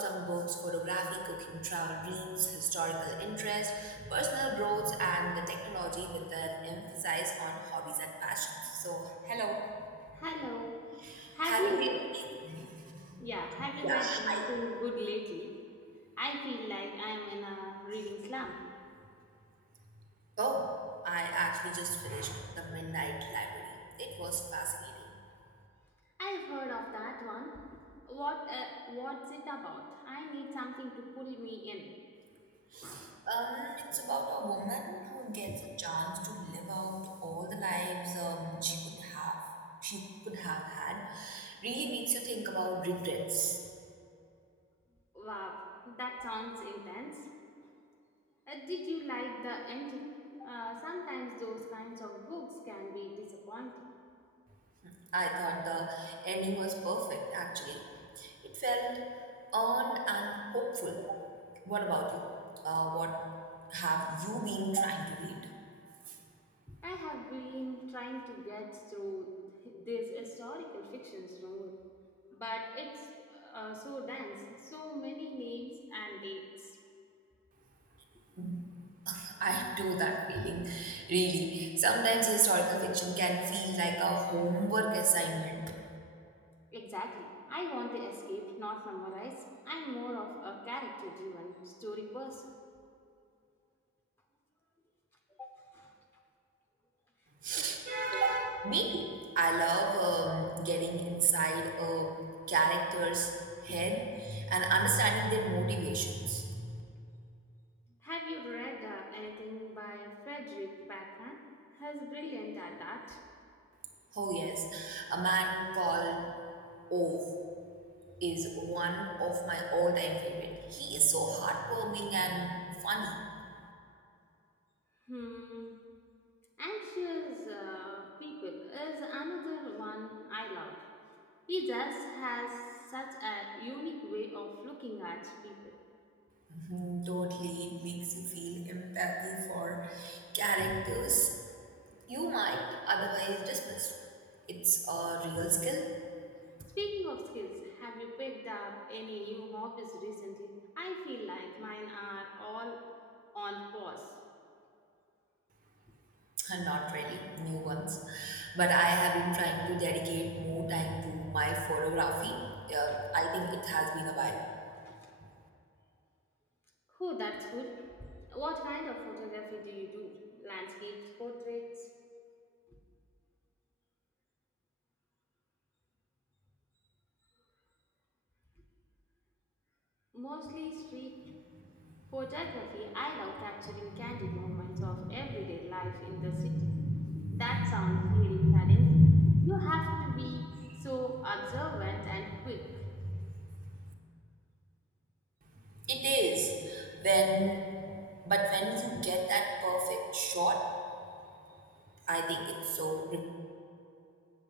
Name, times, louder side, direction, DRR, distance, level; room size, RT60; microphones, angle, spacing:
voice 1, 0.0-9.6 11.0-11.9 12.4-13.3 13.8-14.4 20.4-20.7 21.0-25.1 32.7-39.4 39.8-43.6 54.8-57.8 58.2-59.0 59.5-61.2 61.7-62.2 62.6-63.2 63.7-65.5 78.4-78.6 79.1-85.8 97.4-102.1 102.5-103.3 103.6-106.8 114.1-116.2 116.9-117.3 118.2-123.2 136.5-141.3 142.1-143.9 144.5-145.9 156.4-162.4 162.7-164.5 181.8-181.9 184.0-185.2 186.1-189.7 190.0-190.5 193.0-193.4 195.9-198.0 198.2-200.7 202.1-203.2, right 2 dB, 45° right, 2 dB, 0.8 m, -32 dB
voice 2, 10.1-10.8 11.3-12.0 12.6-12.7 13.2-15.5 16.2-18.6 26.2-27.6 28.1-31.9 32.8-33.2 35.4-35.6 36.5-36.6 45.1-47.3 48.5-53.7 66.8-71.8 72.3-72.9 73.3-76.4 86.7-92.5 95.3-95.9 98.2-98.4 108.0-111.4 111.7-113.2 125.1-125.8 126.6-130.7 131.5-132.6 132.9-135.7 146.8-152.8 153.3-154.0 164.8-164.9 167.0-167.7 168.3-171.7 180.1-181.1 182.1-186.5 187.3-188.9 189.4-190.4 190.8-192.6, left 1 dB, 10° left, 1 dB, 0.8 m, -40 dB
7.9 x 7.3 x 5.2 m, 2.6 s
head